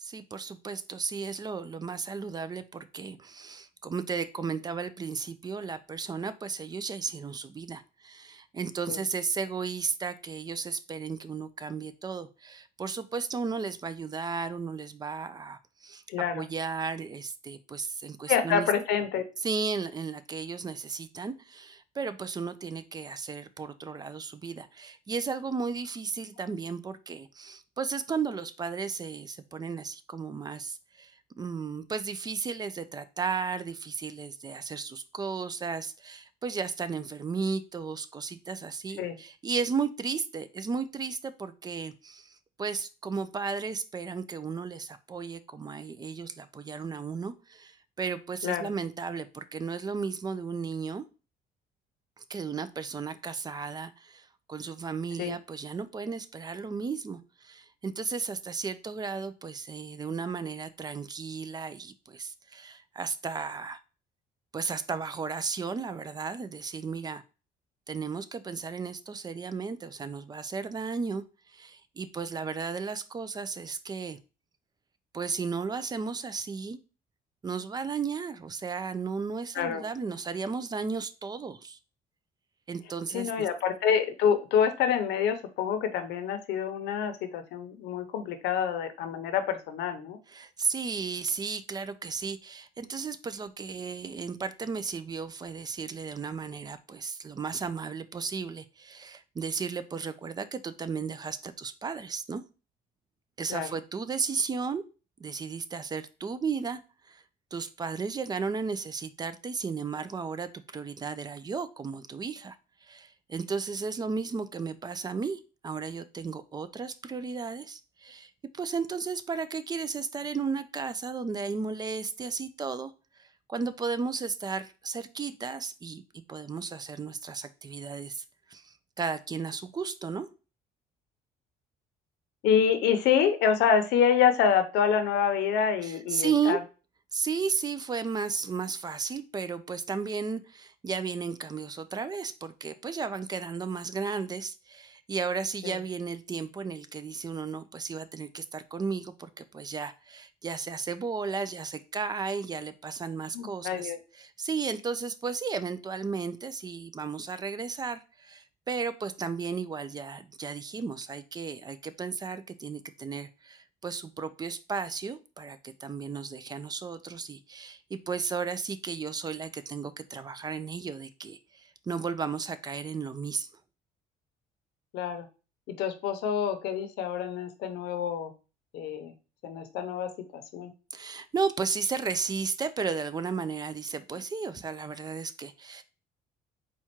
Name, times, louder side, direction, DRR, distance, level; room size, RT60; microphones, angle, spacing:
voice 1, 0.0-16.0 16.3-18.7 19.4-51.0 52.2-63.8 64.5-67.2 67.9-74.2 75.1-76.8 77.4-81.8 82.7-83.5 90.3-102.4 103.4-104.8 105.2-106.8 107.1-107.2 107.5-112.6 112.8-122.9 123.2-126.0 126.3-130.3 135.8-136.6 137.1-173.5 180.9-185.8, right 5 dB, 25° right, 13 dB, 0.4 m, -34 dB
voice 2, 16.1-16.5 18.3-19.2 39.0-39.2 48.4-48.7 55.2-55.4 79.5-79.8 83.1-90.2 103.5-103.7 132.4-136.6 145.6-145.8 153.3-154.0 174.9-175.3 175.7-178.3 178.7-179.1 179.4-180.7, left 7 dB, 80° left, 8 dB, 0.8 m, -27 dB
4.3 x 2.4 x 4.3 m, 0.32 s
cardioid pair, 110°, 17 cm